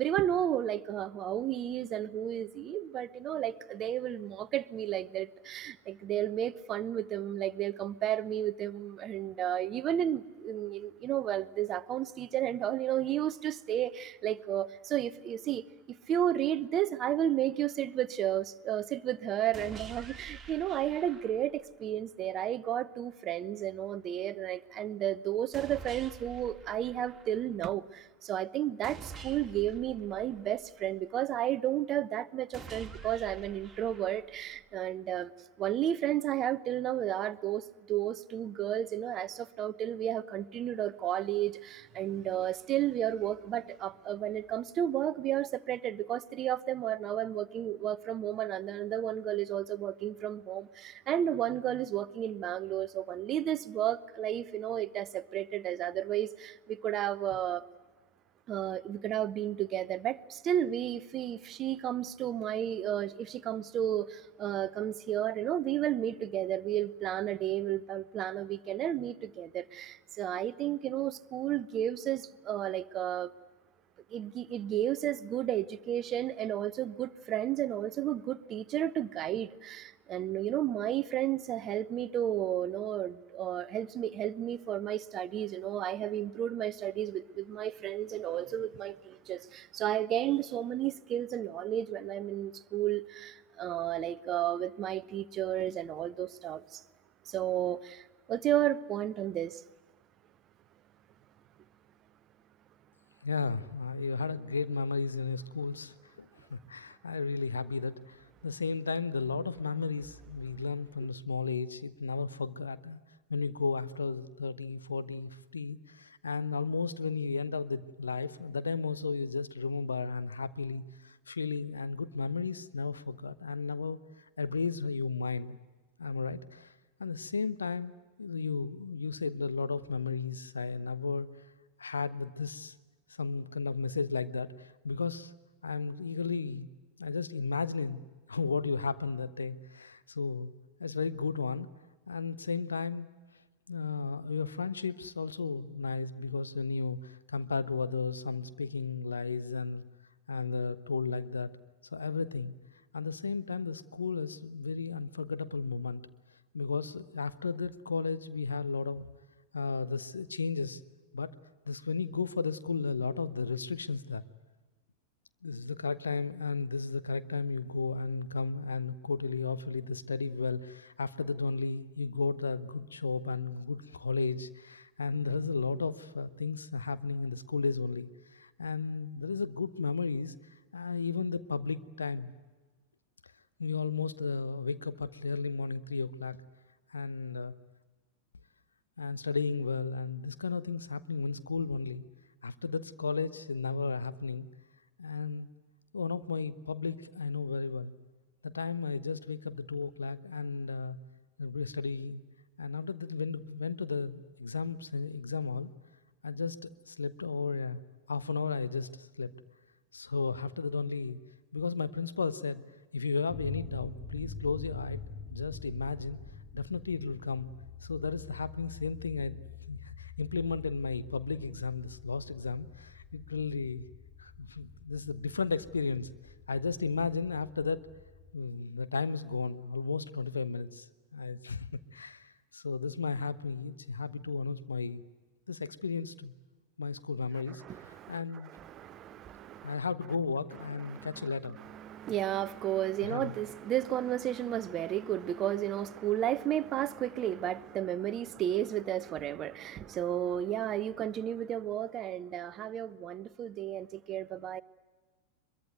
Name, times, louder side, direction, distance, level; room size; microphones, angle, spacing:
voice 1, 0.0-35.3 35.6-57.6 58.5-73.3 74.1-96.8 97.3-99.6 237.6-239.8 240.8-241.3 241.6-254.6, right 11 dB, 30° right, 0.8 m, -32 dB
sound 1, 19.5-21.6 25.5-27.6 28.8-30.9 32.5-34.6, right 5 dB, 15° right, 2.4 m, -47 dB
voice 2, 103.2-113.0 113.3-125.6 126.0-126.7 127.0-127.9 128.2-131.3 131.8-132.7 133.2-135.3 135.6-136.7 137.0-138.0 138.3-140.5 140.8-141.7 142.1-143.1 143.7-149.8 150.3-151.5 151.9-152.5 152.9-156.0 156.5-159.1 159.5-160.8 161.1-161.3 161.7-164.2 165.4-180.3 180.7-182.3 183.6-186.4 186.9-187.5 189.0-192.0 192.4-194.5 195.0-195.5 195.9-197.9 198.4-201.0 201.4-202.2 202.6-205.7 206.2-207.8 208.1-209.3 209.9-211.2 211.5-212.6 212.9-215.0 215.3-216.2 216.5-217.5 217.8-219.4 219.7-223.9 224.2-226.1 226.5-227.8 228.3-235.0 235.5-236.3 236.8-238.5 239.6-241.6 243.0-243.3, left 4 dB, 75° left, 0.9 m, -34 dB
sound 2, 213.3-228.3, left 5 dB, 25° left, 3.4 m, -47 dB
23.5 x 22.5 x 9.3 m
figure-of-eight pair, 90°, 0 cm